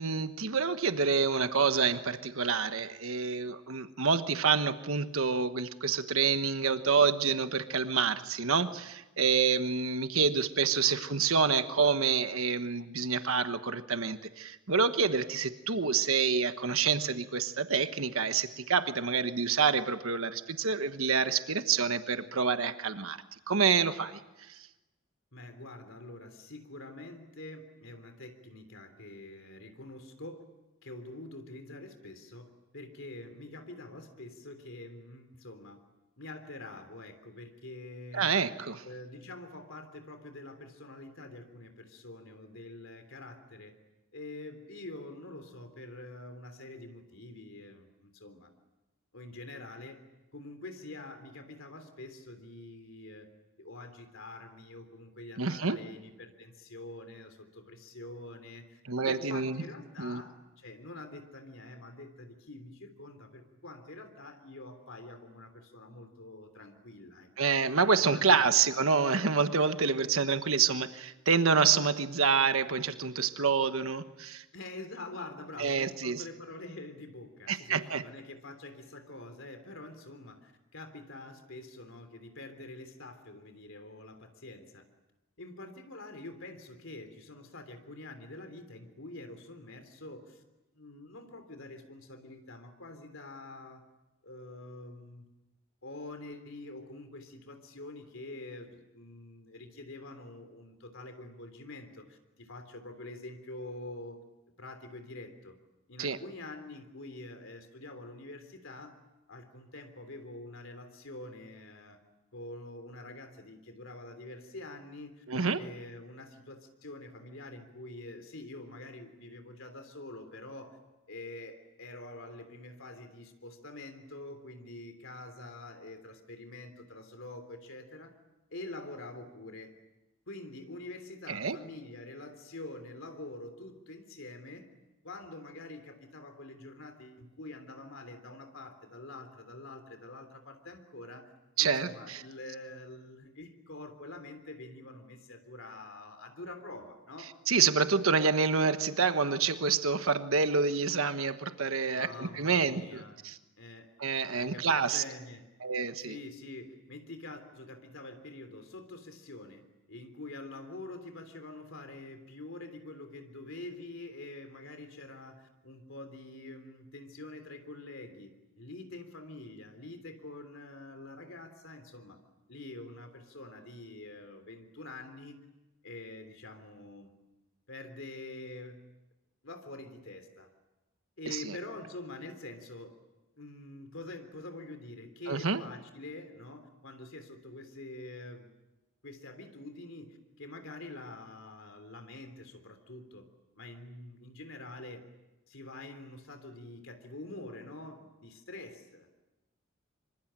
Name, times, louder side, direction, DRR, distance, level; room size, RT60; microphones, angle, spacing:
voice 1, 0.0-23.2 23.5-24.2 38.1-38.8 55.4-55.8 58.9-59.6 60.0-60.2 67.4-74.4 75.6-76.2 77.5-78.0 106.0-106.2 115.3-115.6 131.3-131.6 141.6-142.2 147.5-153.3 154.0-155.0 155.6-156.1 185.3-185.6, right 5 dB, 85° right, 9 dB, 1.3 m, -27 dB
voice 2, 25.3-30.4 30.8-35.8 36.2-38.3 38.8-43.7 44.1-48.5 49.1-50.0 50.3-53.3 53.6-67.3 67.9-68.4 74.5-84.8 85.4-90.4 90.7-93.8 94.2-95.3 95.8-104.2 104.6-105.5 105.9-109.0 109.3-112.0 112.3-115.2 115.6-120.8 121.1-128.1 128.5-129.7 130.3-134.7 135.0-141.3 141.6-147.4 151.9-153.3 153.6-153.9 154.3-155.4 156.0-159.6 159.9-172.2 172.5-175.4 175.8-177.1 177.7-178.8 179.4-180.5 181.2-182.9 183.4-188.5 189.0-193.2 193.5-195.0 195.5-199.2, left 2 dB, 70° left, 7 dB, 3.3 m, -46 dB
26.5 x 25.0 x 8.9 m, 1.0 s
head